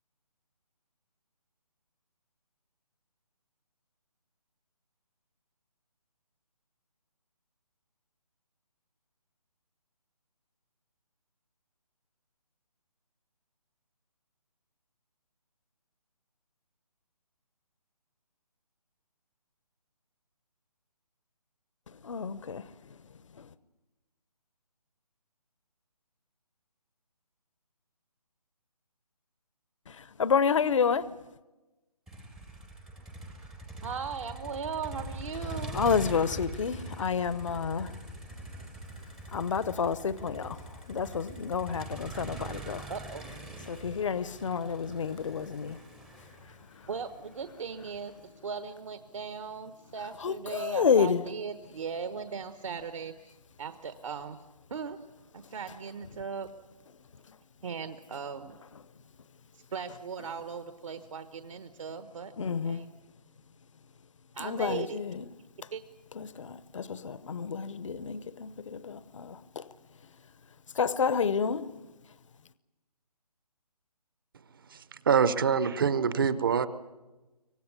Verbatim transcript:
Oh, okay. Abronia, how you doing? Hi, I'm well. How are you? All is well, sweetie. I am, uh, I'm about to fall asleep on y'all. That's what's gonna happen. Don't tell nobody, though. Uh-oh. So if you hear any snoring, it was me, but it wasn't me. Well, the good thing is the swelling went down Saturday. Oh, good. I did. Yeah, it went down Saturday after, um, I tried to get in the tub and, um, splash water all over the place while getting in the tub, but mm-hmm. hey, I I'm glad you did. Bless God. That's what's up. I'm glad you did make it. Don't forget about uh, Scott. Scott, how you doing? I was trying to ping the people.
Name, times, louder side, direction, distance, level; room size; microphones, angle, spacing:
voice 1, 21.9-23.5 29.9-31.1 35.5-42.9 43.6-45.9 46.1-46.9 50.2-51.3 57.3-57.4 62.4-62.9 64.4-65.3 65.6-65.7 66.1-69.7 70.0-70.1 70.7-71.8, left 6 dB, 50° left, 0.8 m, -30 dB
Motor vehicle (road), 32.1-48.2, right 2 dB, 5° right, 0.7 m, -43 dB
voice 2, 33.0-33.3 33.8-35.8 42.9-43.3 46.9-48.2 48.4-53.2 53.6-54.4 54.7-55.0 55.3-56.5 57.6-58.6 59.7-62.3 62.6-62.8 64.3-65.0 65.7-65.8, right 6 dB, 55° right, 1.2 m, -38 dB
voice 3, 74.7-76.7, right 6 dB, 35° right, 0.8 m, -25 dB
24.5 x 18.0 x 9.7 m
hypercardioid pair, 165°, 20 cm